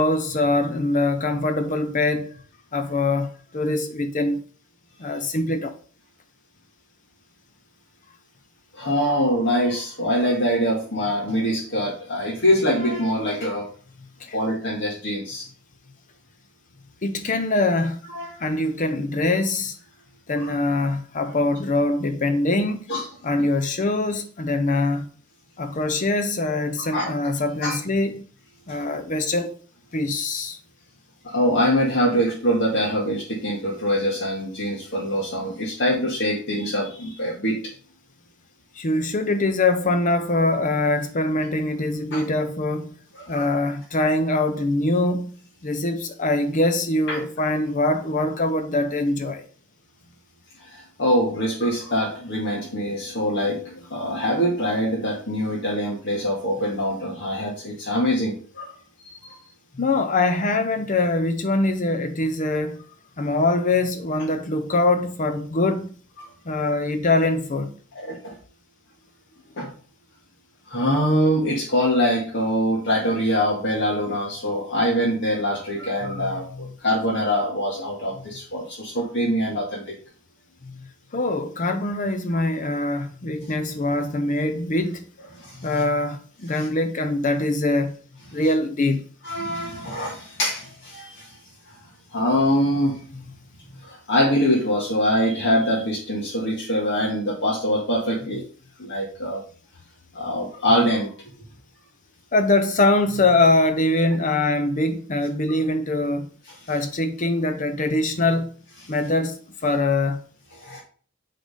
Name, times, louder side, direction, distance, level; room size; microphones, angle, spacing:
voice 1, 0.0-2.3 2.7-4.4 5.0-5.7 14.2-14.4 17.0-18.0 18.4-19.8 20.3-22.8 23.2-25.1 25.6-28.2 28.7-29.5 29.9-30.6 38.8-42.9 43.3-45.3 45.6-49.4 59.8-62.8 63.2-65.9 66.5-67.7 76.0-76.7 80.6-80.7 81.1-85.1 85.6-88.0 88.3-89.0 102.3-106.3 106.7-108.5 108.9-110.2, left 2 dB, 35° left, 0.6 m, -23 dB
voice 2, 8.7-13.7 14.3-15.5 18.1-18.4 20.3-20.5 22.9-23.1 26.8-27.1 27.6-27.8 28.7-28.8 31.2-37.6 42.1-42.2 43.2-43.5 47.1-47.2 50.6-58.7 59.2-59.4 66.2-66.3 67.9-68.4 69.6-69.7 70.7-79.9 85.3-85.6 86.5-86.6 89.2-91.4 91.7-91.8 92.1-93.0 93.8-98.4 98.8-99.4 100.1-101.1 110.6-110.8, equal, 50° left, 1.7 m, -24 dB
8.3 x 3.9 x 5.4 m
head